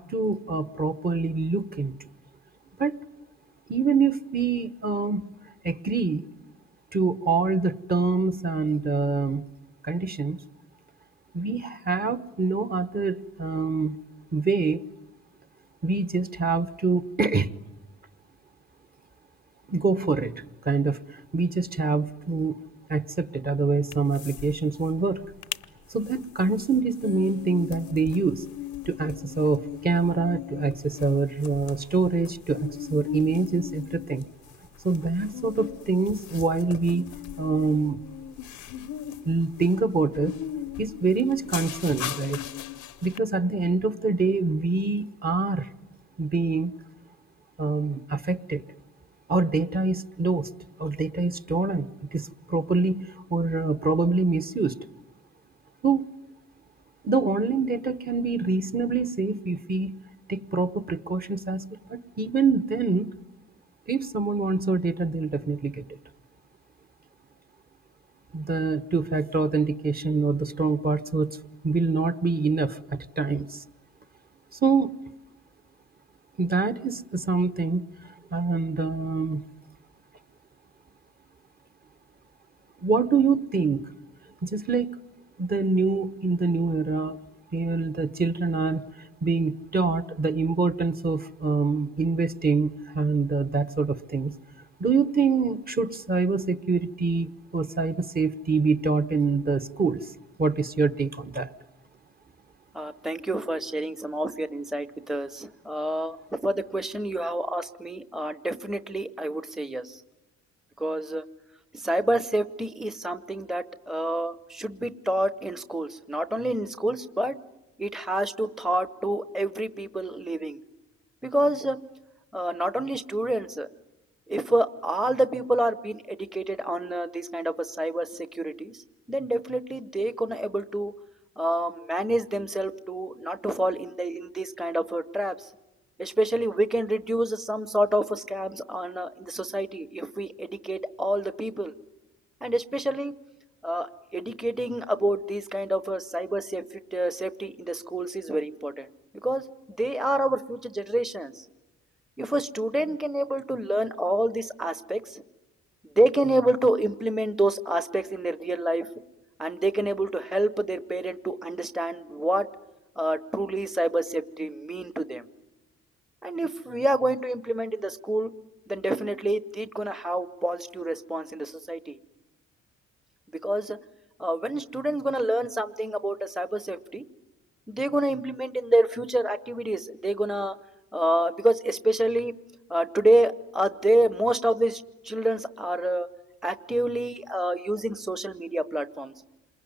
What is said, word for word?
to uh, properly look into. But even if we um, agree to all the terms and um, conditions, we have no other um, way. We just have to go for it. Kind of, we just have to accept it. Otherwise, some applications won't work. So that consent is the main thing that they use to access our camera, to access our uh, storage, to access our images, everything. So that sort of things, while we um, think about it, is very much concerned, right? Because at the end of the day, we are being um, affected. Our data is lost, our data is stolen, it is properly or uh, probably misused. So the online data can be reasonably safe if we take proper precautions as well. But even then, if someone wants our data, they'll definitely get it. The two factor authentication or the strong passwords will not be enough at times. So that is something. And um, what do you think? Just like the new in the new era, where the children are being taught the importance of um, investing and uh, that sort of things. Do you think should cyber security or cyber safety be taught in the schools? What is your take on that? Uh, thank you for sharing some of your insight with us. Uh, for the question you have asked me, uh, definitely I would say yes, because uh, cyber safety is something that uh, should be taught in schools. Not only in schools, but it has to taught to every people living, because uh, uh, not only students. uh, If uh, all the people are being educated on uh, these kind of a cyber securities, then definitely they gonna able to uh, manage themselves to not to fall in the in these kind of uh, traps. Especially we can reduce some sort of uh, scams on uh, in the society if we educate all the people. And especially uh, educating about these kind of uh, cyber safety, uh, safety in the schools is very important, because they are our future generations. If a student can able to learn all these aspects, they can able to implement those aspects in their real life, and they can able to help their parent to understand what uh, truly cyber safety mean to them. And if we are going to implement in the school, then definitely it's gonna have positive response in the society. Because uh, when students gonna learn something about the cyber safety, they're gonna implement in their future activities. They're gonna uh, because especially uh, today, uh, they most of these children are uh, actively uh, using social media platforms.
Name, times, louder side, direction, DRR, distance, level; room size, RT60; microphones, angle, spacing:
voice 1, 0.0-1.9 2.8-3.0 3.7-5.3 5.6-6.2 6.9-9.4 9.8-10.4 11.3-14.0 14.3-14.8 15.8-17.5 19.7-20.3 20.6-22.6 22.9-25.3 25.9-28.5 28.9-34.2 34.8-37.0 37.4-38.0 39.2-40.3 40.8-42.4 43.0-45.7 46.2-46.7 47.6-48.6 49.3-50.5 50.8-54.8 55.8-56.1 57.0-60.0 60.3-63.1 63.9-65.8 68.3-71.3 71.6-72.8 73.2-73.6 74.6-74.9 76.4-77.9 78.3-79.4 82.8-83.9 84.4-84.9 85.4-87.2 87.5-88.8 89.2-94.3 94.8-100.1 100.4-101.5, right 4 dB, 30° right, 9 dB, 1.2 m, -25 dB
sound 1, 23.9-24.5 24.8-24.9 25.2-25.6 26.1-43.2, left 11 dB, 75° left, 0.8 m, -38 dB
voice 2, 102.7-110.0 110.8-111.2 111.7-117.4 117.8-120.6 121.2-121.8 122.3-123.7 124.3-128.8 129.1-130.9 131.4-135.5 136.0-141.7 142.4-143.1 143.6-146.6 146.9-148.9 149.2-149.4 149.8-151.5 152.2-155.2 156.0-158.9 159.4-162.5 163.0-165.3 166.2-168.3 168.7-172.0 173.4-173.8 174.2-177.0 177.7-180.6 180.9-182.4 182.7-186.1 186.4-189.1, right 1 dB, ahead, 11 dB, 0.9 m, -27 dB
27.5 x 21.5 x 9.6 m, 1.1 s
cardioid pair, 90°, 30 cm